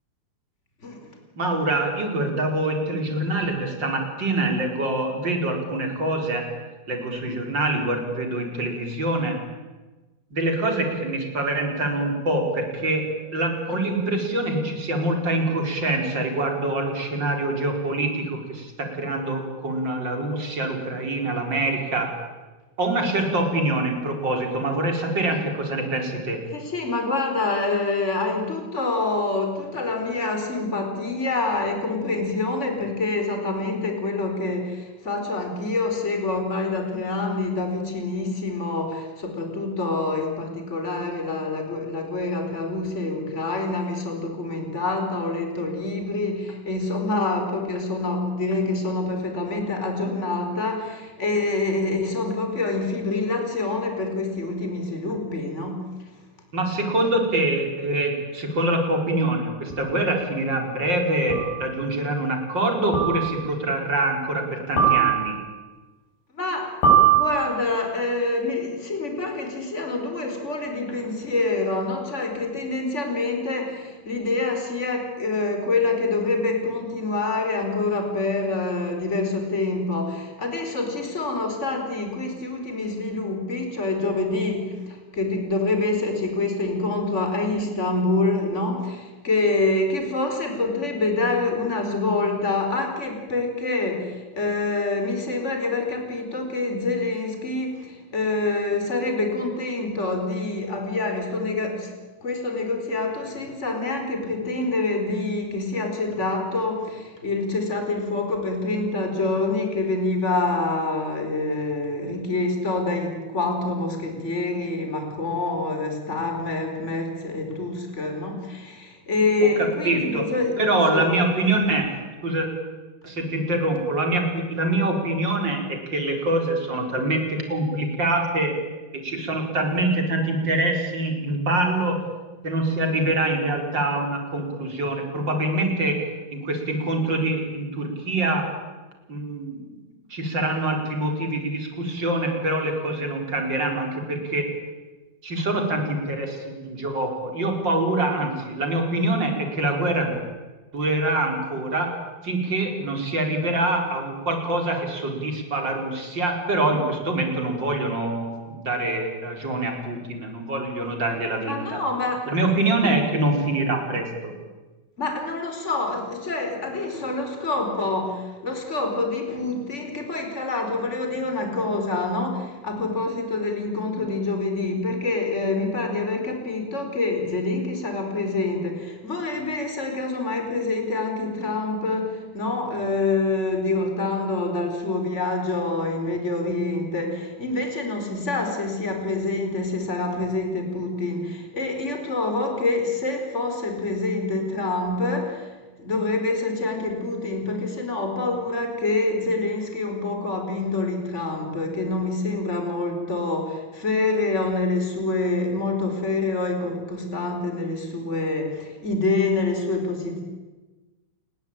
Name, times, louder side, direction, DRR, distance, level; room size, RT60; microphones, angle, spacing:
voice 1, 1.4-6.5 6.9-9.4 10.3-13.0 13.3-22.1 22.8-26.4 56.5-65.4 119.4-120.3 120.6-121.9 122.2-122.5 123.0-128.6 128.9-132.0 132.4-136.0 136.3-138.5 139.1-139.6 140.1-144.5 145.2-150.2 150.7-152.0 152.2-161.8 162.3-164.3, right 2 dB, 25° right, 3 dB, 4.7 m, -25 dB
voice 2, 26.5-55.9 66.3-66.7 67.1-101.9 102.2-120.5 120.9-121.1 161.4-162.3 162.8-162.9 165.0-195.5 195.8-210.2, left 3 dB, 15° left, 4 dB, 4.5 m, -26 dB
sound 1, 59.7-59.8 61.3-61.7 62.9-63.5 64.8-65.5 66.8-67.8, right 8 dB, 70° left, 9.4 m, -20 dB
28.5 x 20.5 x 9.0 m, 1.2 s
omnidirectional pair, 4.8 m